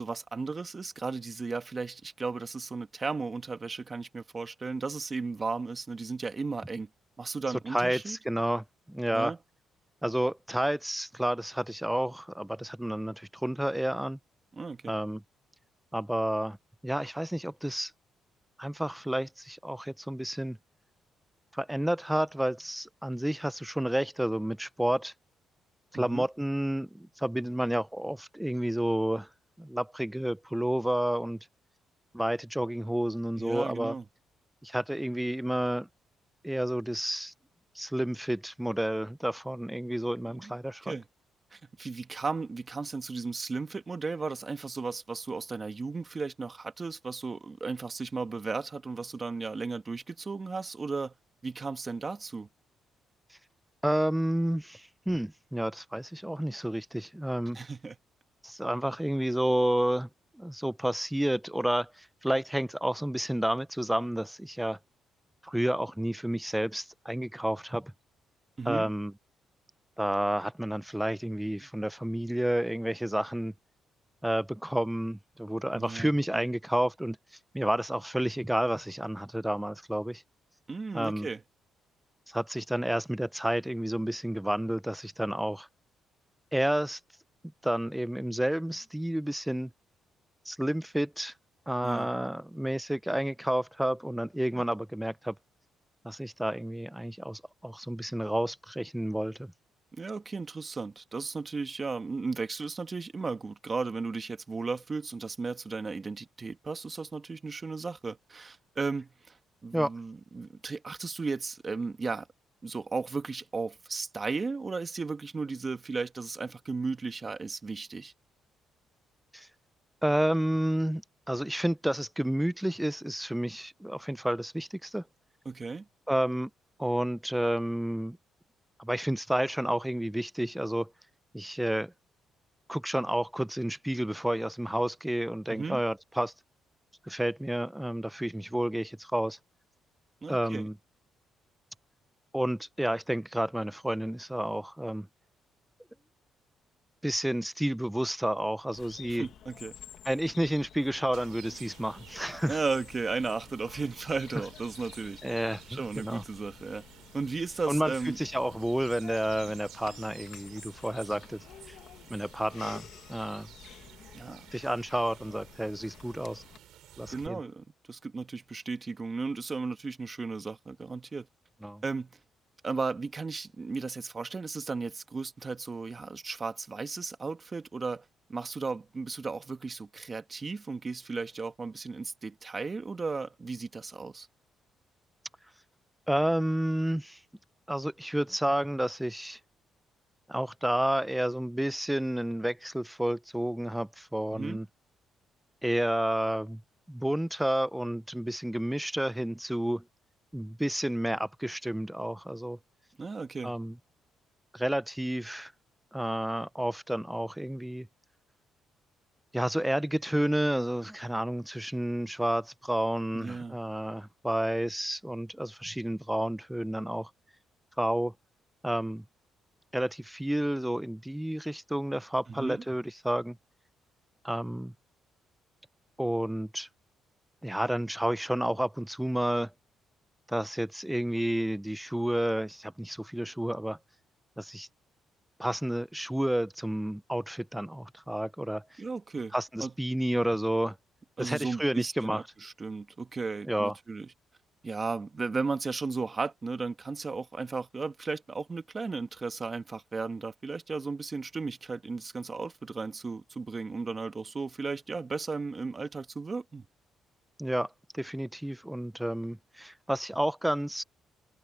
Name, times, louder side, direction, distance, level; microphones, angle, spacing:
voice 1, 0.0-6.9 7.2-8.2 9.1-9.4 14.6-14.9 25.9-26.3 33.4-34.0 40.3-40.6 40.8-41.0 41.5-51.1 51.4-52.5 57.5-58.0 68.6-68.9 75.7-76.4 80.7-81.4 91.8-92.1 99.9-109.4 109.6-112.3 112.6-118.1 125.4-125.8 135.5-135.8 140.2-140.7 149.1-149.8 152.5-155.2 155.7-156.8 157.1-158.2 164.1-164.4 167.1-171.3 171.8-172.2 172.6-184.3 194.3-194.6 203.0-203.5 213.1-213.6 222.3-222.6 238.8-239.7 241.2-244.1 244.6-256.6, right 4 dB, 30° right, 1.7 m, -35 dB
voice 2, 7.7-9.3 10.0-14.2 14.9-15.2 15.9-16.6 16.8-17.9 18.6-20.6 21.5-25.1 25.9-29.3 29.6-31.4 32.1-34.0 34.6-35.9 36.4-37.3 37.7-41.0 53.8-57.6 58.4-60.1 60.3-64.8 65.4-67.9 68.6-69.1 70.0-73.5 74.2-77.2 77.5-80.2 80.9-81.3 82.3-85.7 86.5-87.0 87.6-89.7 90.4-91.3 91.7-95.3 96.0-99.5 109.7-109.9 119.3-119.5 120.0-121.0 121.3-125.0 126.1-126.5 126.8-128.2 128.8-130.9 131.3-131.9 132.7-136.3 137.1-139.4 140.3-140.7 142.3-145.1 147.0-149.3 150.0-152.6 155.2-156.2 157.7-161.8 162.1-163.5 164.5-166.4 167.0-167.4 171.6-171.8 186.1-187.2 187.7-189.4 190.3-194.7 195.6-196.6 196.9-199.8 200.3-202.6 203.4-203.7 204.5-205.5 205.9-207.9 209.3-217.1 217.8-218.1 218.6-219.0 219.7-223.4 224.2-224.7 226.0-226.7 227.4-229.5 230.3-233.8 234.4-234.7 235.4-238.6 239.3-240.8 241.2-242.2 243.5-243.7 257.4-257.7 257.9-260.8, right 1 dB, 5° right, 0.9 m, -30 dB
Bird vocalization bird call bird song, 148.7-166.6, left 10 dB, 75° left, 2.2 m, -51 dB
sound 1, 151.1-167.3, right 13 dB, 85° right, 6.8 m, -53 dB
cardioid pair, 90°, 0 cm